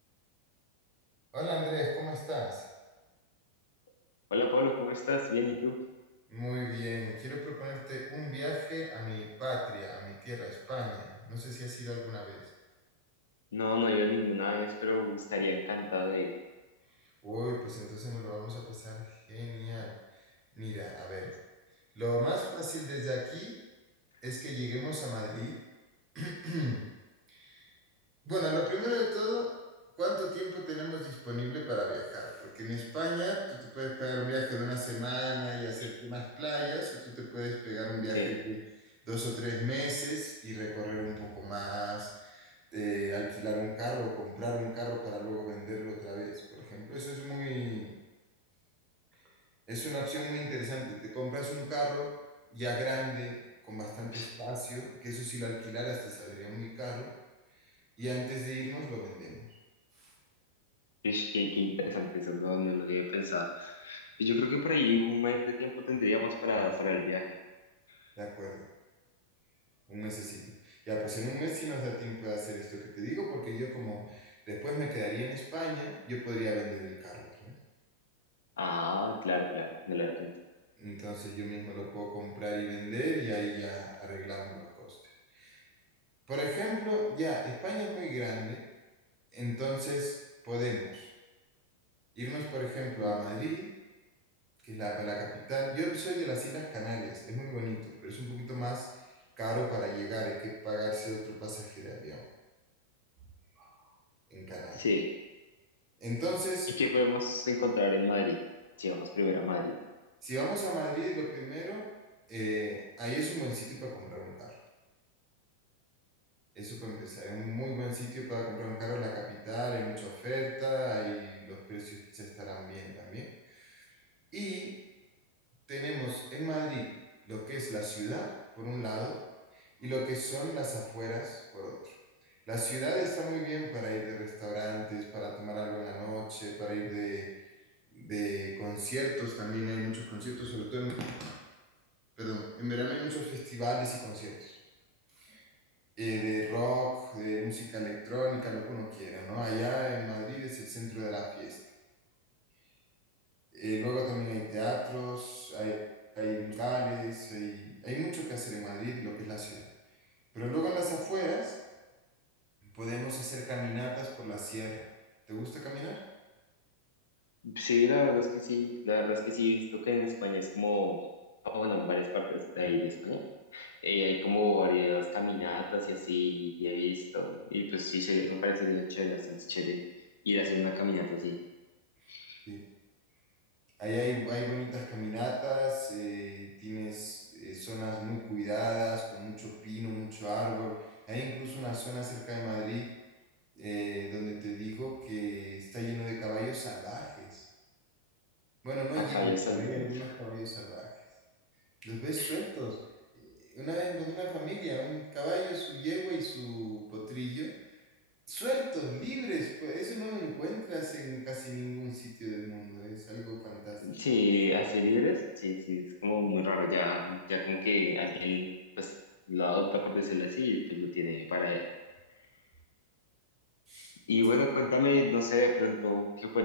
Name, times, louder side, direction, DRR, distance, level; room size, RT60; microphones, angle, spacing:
voice 1, 1.3-2.6 6.3-12.4 17.2-20.3 20.6-21.3 22.0-23.6 24.2-25.6 26.1-26.9 27.3-27.7 28.2-29.5 30.0-38.6 39.0-47.9 49.7-52.1 52.5-57.1 58.0-59.5 60.0-60.1 68.2-68.6 69.9-77.5 80.8-85.6 86.3-88.6 89.3-90.1 90.4-91.1 92.2-93.7 94.6-99.1 99.4-102.2 103.6-103.7 104.3-104.9 106.0-106.7 110.2-111.9 112.3-114.6 116.5-123.8 124.3-124.7 125.7-126.9 127.2-129.2 129.5-131.9 132.3-137.5 137.9-141.3 142.2-144.6 145.2-145.4 146.0-151.6 153.5-155.8 156.1-159.7 160.3-161.5 162.7-164.9 165.3-166.0 182.5-182.6 183.8-192.9 193.6-197.4 198.6-200.9 201.8-202.8 203.1-207.5 208.3-213.8 223.7-223.9, right 1 dB, 25° right, -4 dB, 1.0 m, -36 dB
voice 2, 4.3-5.8 13.5-16.3 35.8-35.9 38.1-38.3 54.1-54.3 61.0-67.2 78.6-80.3 93.0-93.1 104.7-105.1 106.8-108.4 108.8-109.8 167.4-171.0 171.5-173.2 173.5-179.8 180.3-181.4 182.1-182.4 198.9-200.1 202.2-202.4 213.8-218.5 218.8-218.9 219.3-221.6 224.1-226.4, left 3 dB, 65° left, 4 dB, 0.3 m, -30 dB
4.1 x 2.3 x 3.1 m, 1.2 s
figure-of-eight pair, 90°, 0 cm